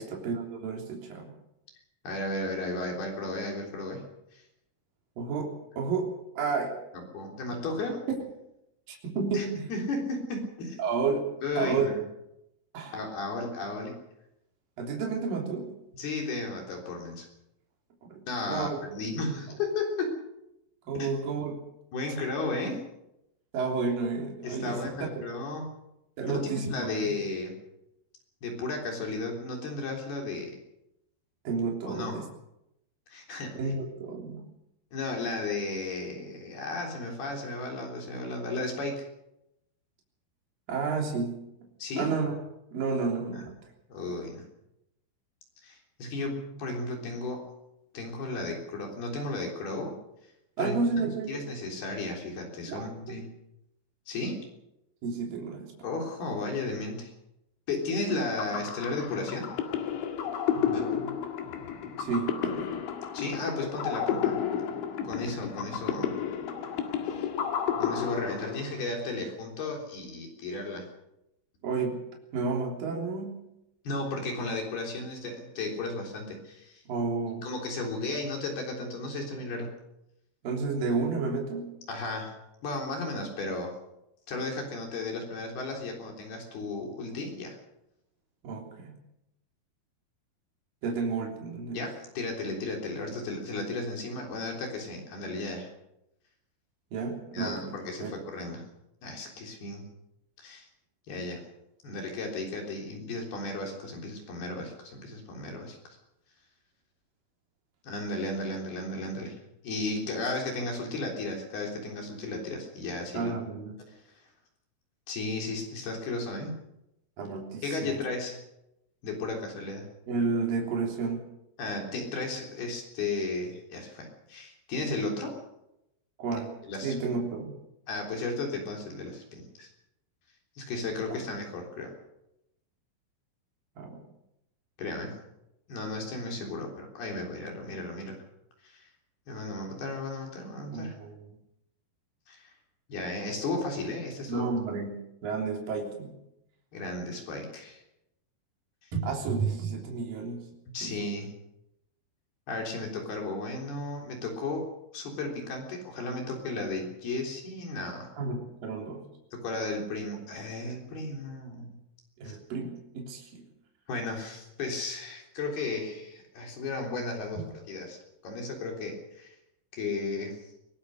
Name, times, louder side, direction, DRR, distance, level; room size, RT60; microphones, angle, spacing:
voice 1, 0.1-1.3 5.2-6.7 8.9-9.6 10.8-11.3 11.5-11.9 12.7-12.9 14.8-15.7 18.1-19.4 20.9-21.5 23.5-24.9 25.2-25.3 26.2-27.2 31.4-32.2 33.6-34.5 40.7-41.7 42.0-42.3 42.7-43.6 50.6-51.5 52.7-53.2 55.0-55.7 60.5-61.1 62.0-62.8 71.6-72.0 72.3-73.5 76.9-77.4 80.4-81.8 88.4-88.9 90.8-91.9 96.9-98.1 113.1-113.8 117.2-118.0 120.1-121.3 126.2-126.5 126.8-127.5 131.1-131.2 133.8-134.0 140.7-141.3 144.3-146.1 148.9-150.5 150.8-151.0 158.2-159.0 162.2-163.5, right 4 dB, 50° right, 0 dB, 4.9 m, -31 dB
voice 2, 2.0-4.0 4.3-4.4 6.9-8.0 9.3-10.8 11.4-12.0 12.9-14.0 16.0-17.3 18.3-20.2 21.0-21.1 21.9-22.8 24.4-25.7 26.4-27.5 28.4-30.6 31.9-32.2 33.1-33.7 34.9-39.0 41.8-42.1 43.9-44.5 45.6-47.5 47.9-49.9 50.6-53.2 54.1-54.5 55.8-57.1 57.7-59.5 60.7-60.8 63.1-64.4 65.0-66.1 67.1-67.3 67.8-70.9 73.9-76.8 77.4-79.7 81.9-82.4 82.6-83.7 84.3-87.6 91.7-95.7 97.3-98.7 99.0-99.8 100.4-100.7 101.1-101.4 101.8-106.0 107.8-109.4 109.6-113.3 115.1-116.5 117.6-118.4 119.0-119.9 121.6-125.3 126.6-127.2 127.9-129.7 130.6-131.9 134.8-135.1 135.7-138.2 138.6-138.9 139.3-141.0 142.3-142.5 142.9-144.5 146.7-147.8 148.8-148.9 150.7-151.3 152.5-154.7 154.9-158.1 159.3-161.8 163.9-169.4 169.7-170.4, left 2 dB, 55° left, 1 dB, 5.4 m, -34 dB
sound 1, 58.1-68.9, left 8 dB, 75° left, 4.2 m, -32 dB
22.0 x 19.0 x 6.5 m, 0.85 s
omnidirectional pair, 5.5 m